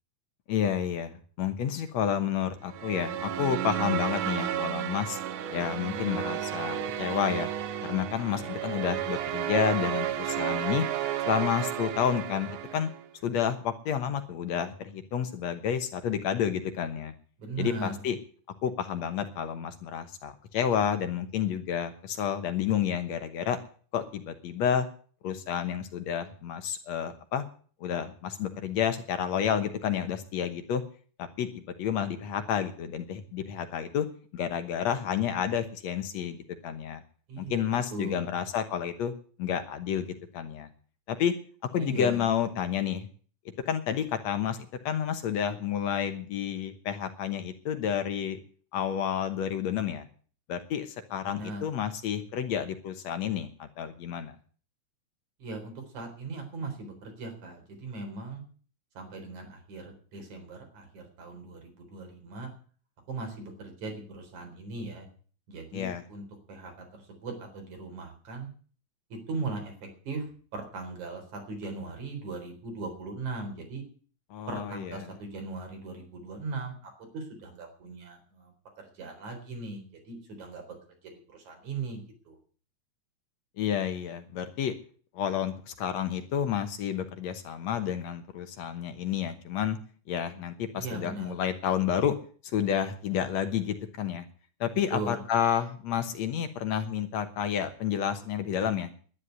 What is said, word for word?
Iya iya. Mungkin sih kalau menurut aku ya, aku paham banget nih ya kalau Mas ya mungkin merasa kecewa ya. Karena kan Mas itu kan udah bekerja dengan perusahaan ini selama sepuluh tahun kan. Itu kan sudah waktu yang lama tuh, udah terhitung sebagai satu dekade gitu kan ya. Jadi Benar. pasti aku paham banget kalau Mas merasa kecewa dan mungkin juga kesel dan bingung ya gara-gara kok tiba-tiba perusahaan yang sudah Mas, eee, apa, udah Mas bekerja secara loyal gitu kan ya, udah setia gitu, tapi tiba-tiba malah di-P H K gitu dan teh di-P H K itu gara-gara hanya ada efisiensi gitu kan ya. Iya Mungkin Mas juga betul. merasa kalau itu nggak adil gitu kan ya. Tapi aku juga Iya. mau tanya nih, itu kan tadi kata Mas itu kan Mas sudah mulai di-P H K-nya itu dari awal dua ribu dua puluh enam ya? Berarti sekarang itu Benar. masih kerja di perusahaan ini atau gimana? Iya, untuk saat ini aku masih bekerja, Kak. Jadi memang sampai dengan akhir Desember, akhir tahun dua ribu dua puluh lima, aku masih bekerja di perusahaan ini ya. Jadi Iya. untuk P H K tersebut atau dirumahkan itu mulai efektif per tanggal satu Januari dua ribu dua puluh enam. Jadi per Oh, tanggal iya. satu Januari dua ribu dua puluh enam aku tuh sudah nggak punya eh, pekerjaan lagi nih. Jadi sudah nggak bekerja di perusahaan ini gitu. Iya iya. Berarti kalau untuk sekarang itu masih bekerja sama dengan perusahaannya ini ya, cuman ya nanti pas Iya udah benar, mulai tahun baru, sudah tidak lagi gitu kan ya. Tapi betul. apakah Mas ini pernah minta kayak penjelasan yang lebih dalam ya?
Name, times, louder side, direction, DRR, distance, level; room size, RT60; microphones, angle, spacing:
voice 1, 0.5-5.2 5.5-7.5 7.8-10.9 11.3-12.9 13.2-17.1 17.6-18.2 18.6-23.6 23.9-24.9 25.2-27.5 27.8-30.8 31.2-34.1 34.3-36.4 36.6-37.0 37.4-39.1 39.4-40.1 40.3-40.7 41.1-41.3 41.7-43.1 43.7-48.4 48.7-50.0 50.5-54.3 65.7-66.0 74.3-75.1 83.6-84.7 85.1-89.8 90.1-92.2 92.5-94.3 94.6-98.9, left 8 dB, 65° left, 9 dB, 2.3 m, -30 dB
sound 1, 2.7-13.1, right 11 dB, 85° right, 2.6 m, -32 dB
voice 2, 17.4-17.9 37.3-37.6 37.9-38.3 41.8-42.2 51.4-51.6 55.4-58.4 59.0-62.5 63.1-65.1 65.5-66.2 66.5-66.7 67.1-68.5 69.1-69.7 70.1-70.3 70.5-73.8 74.5-76.7 77.1-78.5 79.0-80.6 81.0-82.4 90.8-91.3 94.9-95.2, right 3 dB, 70° right, 3 dB, 5.4 m, -38 dB
11.0 x 10.5 x 8.2 m, 0.43 s
omnidirectional pair, 3.5 m